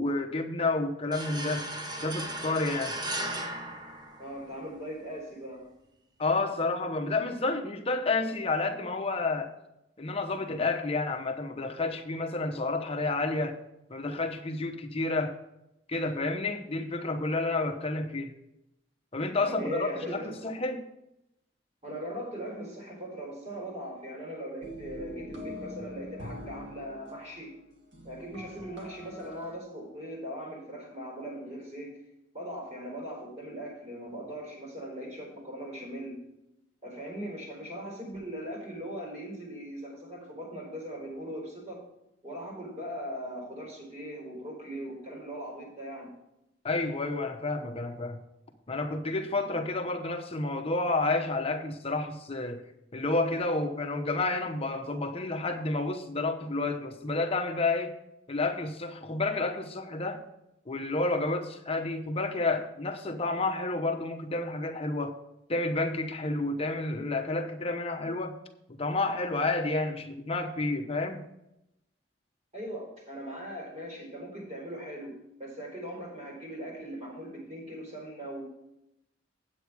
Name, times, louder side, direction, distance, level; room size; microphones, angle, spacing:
voice 1, 0.0-1.6 2.0-3.0 6.2-9.6 10.0-13.6 13.9-15.4 15.9-18.3 19.1-20.8 46.6-48.2 48.7-52.6 52.9-57.9 58.3-60.2 60.7-65.2 65.5-68.4 68.8-71.2, left 2 dB, 30° left, 0.9 m, -30 dB
sound 1, 1.1-4.7, right 1 dB, 25° right, 1.0 m, -36 dB
voice 2, 4.2-5.7 19.4-20.4 21.8-27.5 28.0-32.0 32.3-36.2 36.8-41.8 42.2-46.1 72.5-78.4, equal, 40° right, 4.4 m, -40 dB
sound 2, 24.6-29.6, left 1 dB, 70° right, 1.9 m, -43 dB
8.7 x 8.3 x 4.7 m
head